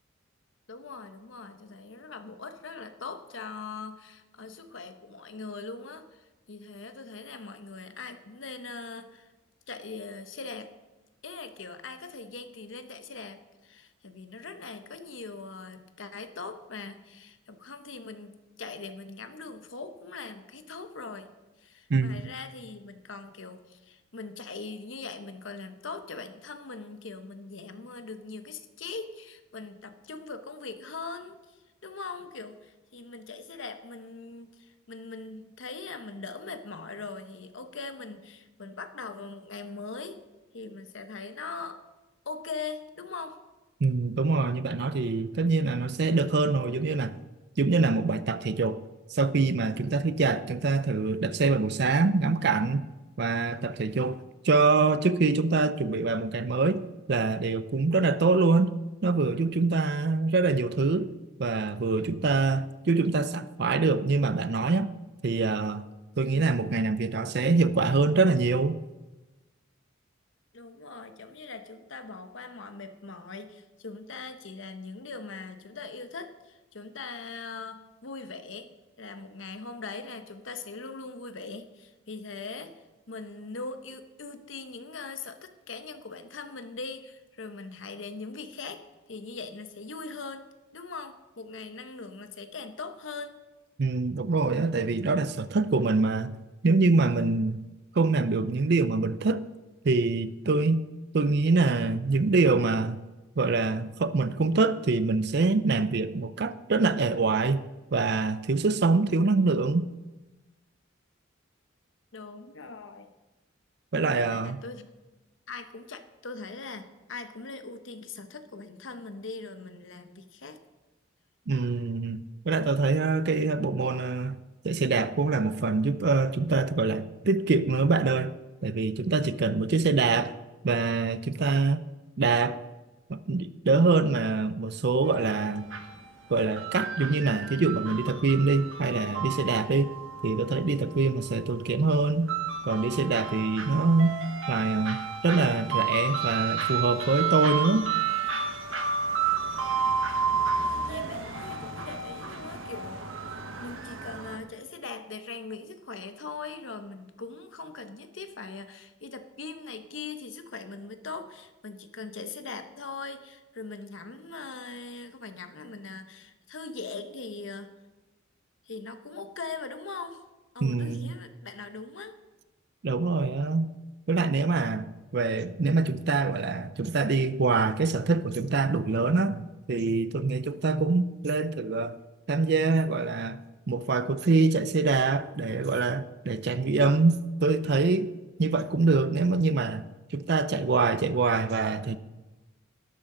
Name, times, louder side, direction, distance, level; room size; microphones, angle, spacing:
voice 1, 0.7-9.3 9.7-10.7 11.2-18.3 18.6-21.3 21.6-40.2 40.5-41.8 42.2-43.4 70.5-78.7 79.0-82.7 83.1-88.8 89.1-93.4 112.1-113.1 113.9-114.9 115.5-120.6 150.5-167.7 168.7-170.2 170.5-172.2, left 4 dB, 75° left, 1.0 m, -41 dB
voice 2, 21.9-22.2 43.8-47.2 47.6-48.8 49.1-52.8 53.2-56.8 57.1-58.7 59.0-61.1 61.4-64.9 65.2-65.9 66.2-68.8 93.8-96.4 96.6-97.6 97.9-99.4 99.8-100.9 101.1-103.0 103.4-107.6 107.9-109.9 113.9-114.6 121.5-124.4 124.6-128.3 128.6-130.4 130.6-131.8 132.2-132.6 133.1-135.7 136.3-139.9 140.2-142.3 142.6-144.2 144.5-147.9 170.6-171.1 172.8-173.7 174.1-182.0 182.3-183.4 183.7-188.1 188.4-189.8 190.1-192.0, right 3 dB, 55° right, 0.5 m, -25 dB
sound 1, 135.0-154.4, right 6 dB, 90° right, 1.2 m, -31 dB
12.0 x 12.0 x 3.8 m
head